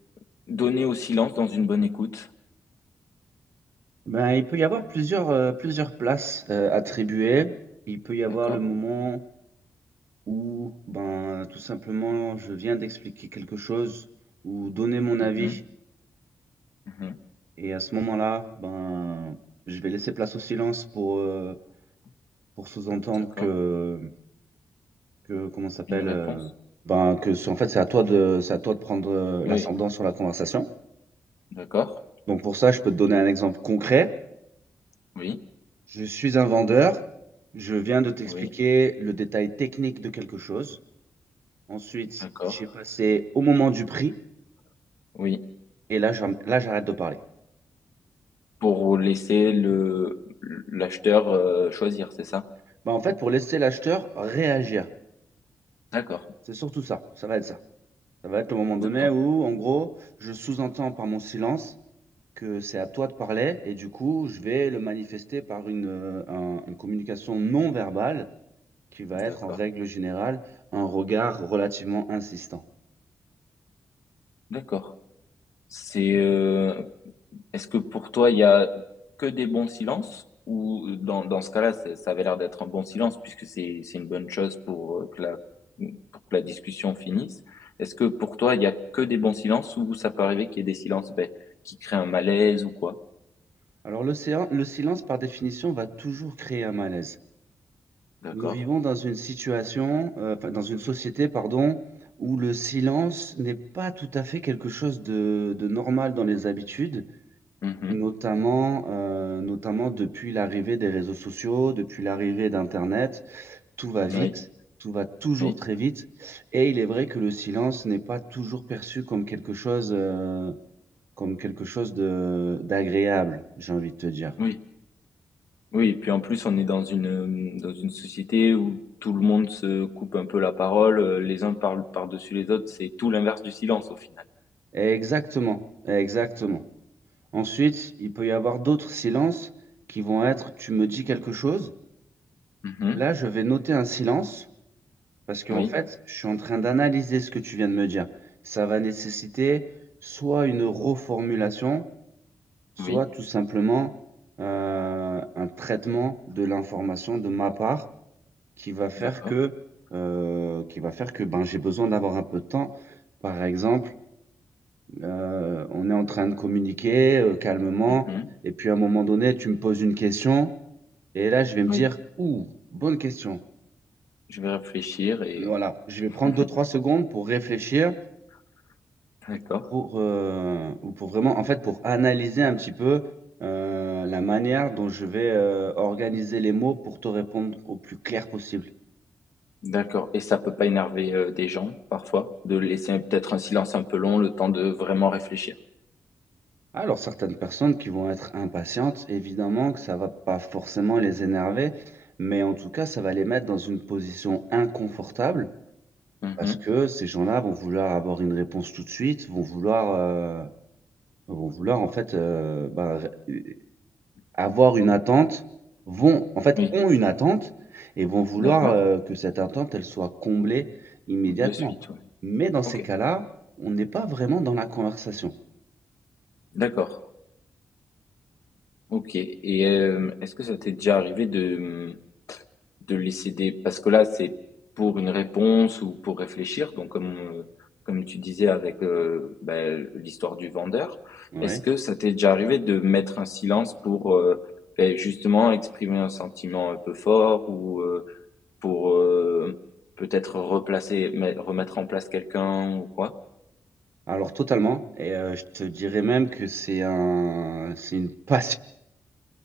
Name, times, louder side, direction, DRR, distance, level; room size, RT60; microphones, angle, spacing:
voice 1, 0.5-2.3 8.3-8.6 15.4-15.5 17.0-17.2 23.4-23.5 25.9-26.4 29.5-29.7 31.5-32.0 35.2-35.4 38.3-38.5 42.2-42.6 45.2-45.5 48.6-52.5 55.9-56.2 58.8-59.1 69.1-69.6 74.5-74.9 75.7-76.9 77.5-78.8 79.2-85.4 85.8-86.0 86.3-91.3 91.7-93.0 98.2-98.6 107.6-108.0 114.0-114.3 115.4-115.5 124.4-124.6 125.7-133.9 142.6-143.0 145.5-145.8 152.8-153.0 159.0-159.3 168.1-168.3 171.7-171.9 174.3-175.5 176.2-176.3 179.2-179.7 189.6-195.5 206.2-206.6 216.6-216.7 218.4-218.7 221.3-222.0 226.5-227.0 228.9-232.0 232.3-232.4 232.9-234.3 234.8-237.4 237.9-244.4 244.8-248.0 248.6-249.6 250.0-253.1, left 6 dB, 70° left, 9 dB, 0.9 m, -25 dB
voice 2, 4.1-7.5 7.9-9.2 10.3-14.0 14.4-15.6 17.6-19.4 19.7-21.5 22.6-24.1 25.3-26.5 26.9-30.7 32.3-34.1 35.9-37.0 37.5-40.8 41.7-44.1 45.9-47.2 52.9-54.9 56.5-57.6 58.2-59.9 60.2-61.7 62.4-68.2 68.9-70.4 70.7-72.6 93.8-97.1 98.3-101.8 102.2-107.0 107.9-114.4 114.8-115.9 116.2-120.6 121.2-124.3 134.7-135.6 135.8-136.6 137.3-139.5 139.9-141.7 142.9-144.4 145.3-148.1 148.4-149.6 150.0-151.8 152.8-153.9 154.4-157.8 158.6-159.5 159.9-162.7 163.2-163.8 164.9-168.0 168.4-170.5 171.1-173.4 175.4-177.9 179.7-183.0 183.4-188.6 196.7-201.7 202.2-205.5 206.4-210.5 211.3-213.5 214.4-215.4 215.9-220.6 221.1-221.7 222.2-223.2 223.6-225.3 241.3-241.6 254.1-258.5, right 4 dB, 50° right, 12 dB, 0.9 m, -25 dB
29.5 x 21.5 x 4.3 m, 0.83 s
wide cardioid pair, 150°, 5 cm